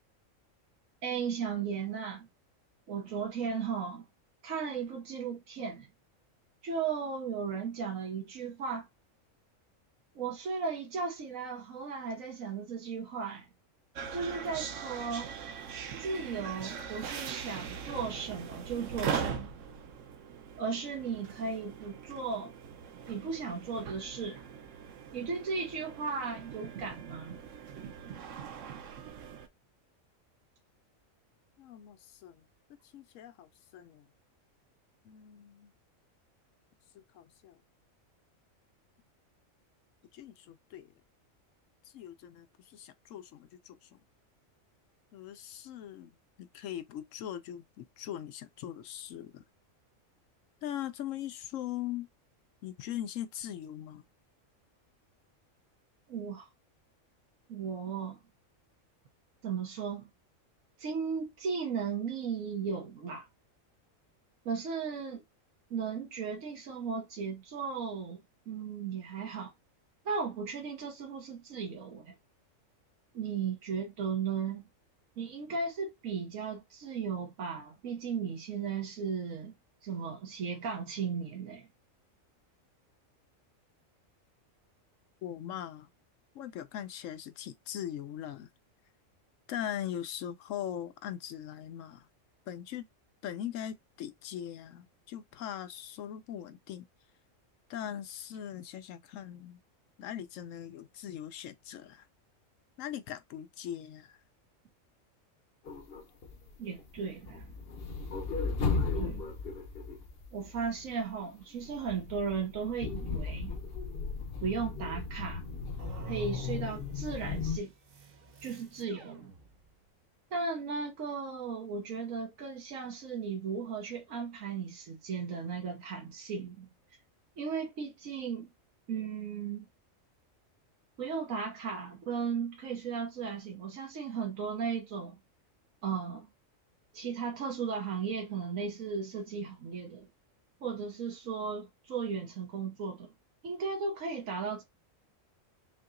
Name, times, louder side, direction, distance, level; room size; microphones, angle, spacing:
voice 1, 1.0-2.3 2.9-4.0 4.4-5.9 6.6-8.9 10.1-13.5 14.1-15.3 16.0-19.5 20.6-22.5 23.0-24.4 25.1-27.4 56.1-56.5 57.5-58.2 59.4-60.1 60.8-63.3 64.4-65.2 65.7-69.5 70.0-72.1 73.1-74.7 75.2-79.5 79.8-81.7 106.6-107.5 108.7-109.3 110.3-113.5 114.4-115.4 116.0-117.7 118.4-119.3 120.3-126.7 127.4-128.5 128.9-129.7 131.0-135.2 135.8-136.3 136.9-140.1 140.6-143.1 143.4-144.6, right 5 dB, 85° right, 1.4 m, -36 dB
sound 1, 14.0-29.5, right 7 dB, 70° right, 1.1 m, -41 dB
voice 2, 31.6-32.4 32.9-34.0 35.0-35.7 36.9-37.6 40.1-40.9 41.9-43.9 45.1-46.1 46.4-49.4 50.6-52.1 52.6-54.0 85.2-85.9 86.3-88.5 89.5-92.1 92.5-92.9 93.2-96.9 97.7-99.6 100.0-102.0 102.8-104.2, left 10 dB, 75° left, 1.0 m, -41 dB
sound 2, 105.7-106.5 106.8-111.0 111.6-117.6, left 4 dB, 50° left, 1.0 m, -36 dB
sound 3, 115.8-119.9, right 4 dB, 45° right, 1.1 m, -52 dB
5.8 x 2.8 x 2.5 m
omnidirectional pair, 1.4 m